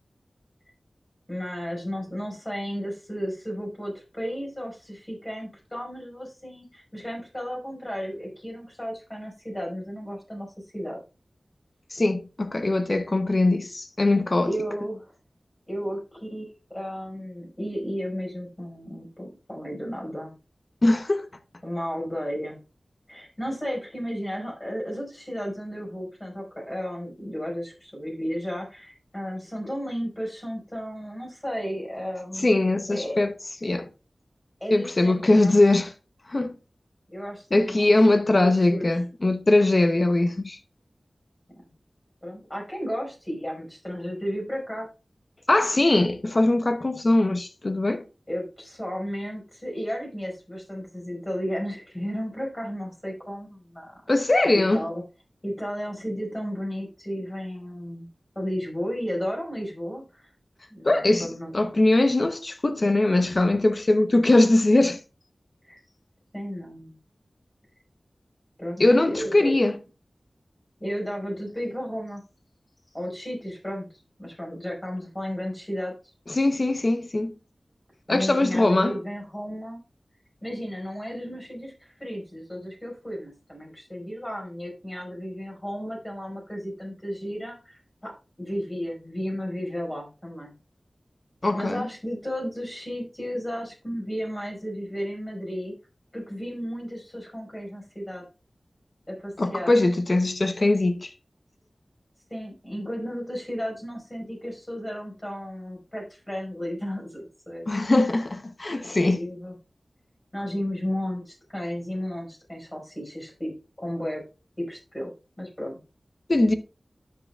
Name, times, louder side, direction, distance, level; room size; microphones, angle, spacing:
voice 1, 1.3-10.5 10.7-11.0 14.4-15.1 15.7-20.3 21.6-22.6 23.1-32.5 32.9-33.2 34.6-35.6 37.1-38.9 42.2-44.9 48.3-54.0 54.7-55.0 55.4-58.1 58.4-60.3 60.7-61.5 65.6-65.8 66.3-67.0 68.6-69.6 70.8-72.2 72.9-73.9 74.2-75.9 78.1-79.8 80.4-90.5 91.5-95.7 96.1-98.2 99.1-99.7 102.3-107.6 109.1-109.5 110.3-113.5 113.8-114.2 114.6-115.1 115.4-115.8, equal, 20° left, 5.2 m, -33 dB
voice 2, 11.9-14.5 20.8-21.3 32.4-33.3 33.6-33.9 34.7-35.9 36.3-36.6 37.5-40.6 45.5-48.0 54.1-54.8 60.8-65.0 68.8-69.7 76.3-77.3 78.1-78.9 91.4-91.9 99.4-101.1 107.7-109.2 116.3-116.5, left 2 dB, 45° left, 0.8 m, -21 dB
12.0 x 7.4 x 2.4 m
wide cardioid pair, 65°, 0 cm